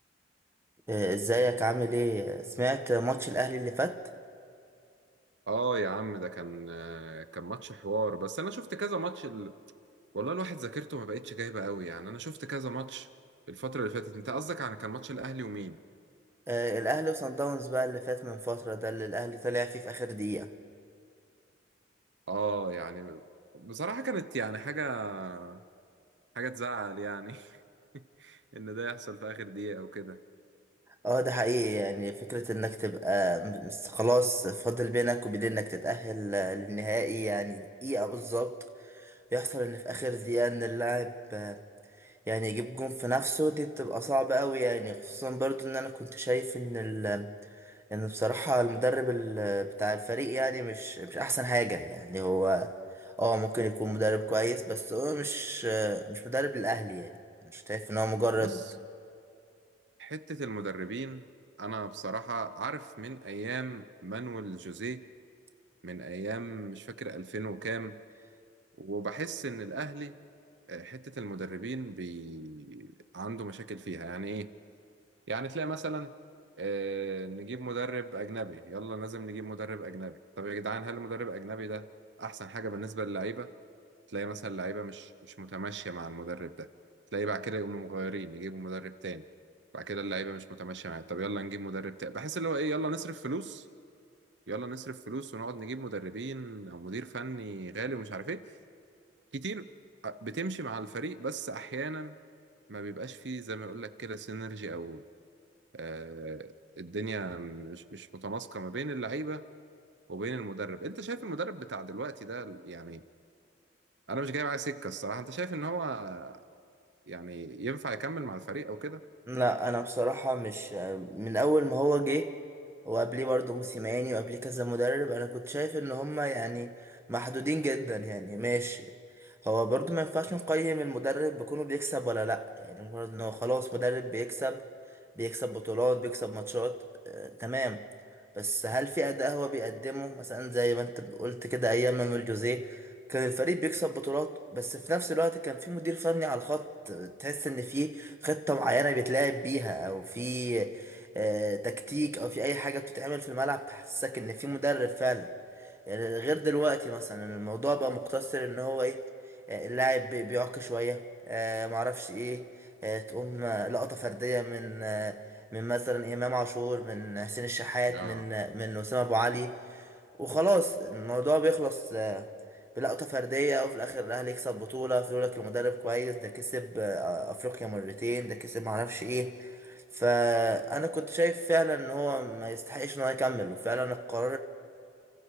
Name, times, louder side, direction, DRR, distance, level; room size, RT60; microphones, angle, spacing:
voice 1, 0.9-4.0 16.5-20.5 31.0-38.6 39.0-41.6 42.3-47.3 47.7-52.7 53.2-57.1 57.5-58.6 119.3-122.3 122.8-128.9 129.4-134.6 135.2-136.8 137.1-137.8 138.3-155.3 155.9-159.0 159.5-162.4 162.8-165.2 165.5-169.9 170.2-172.3 172.8-184.4, right 1 dB, 15° right, 7 dB, 1.2 m, -31 dB
voice 2, 5.5-9.5 10.1-13.1 13.5-15.8 22.3-23.2 23.5-25.6 26.3-27.6 28.2-30.2 58.4-58.6 60.0-61.2 61.6-65.0 65.8-67.9 68.8-70.1 70.7-74.5 75.3-76.1 76.6-81.9 82.2-83.5 84.1-86.7 87.1-89.2 89.7-93.7 94.5-98.4 99.3-99.7 100.0-102.2 102.7-105.0 105.7-109.4 110.1-113.0 114.1-116.4 117.1-119.0 167.9-168.2, right 3 dB, 80° right, 12 dB, 0.9 m, -36 dB
29.5 x 29.5 x 5.0 m, 2.4 s
head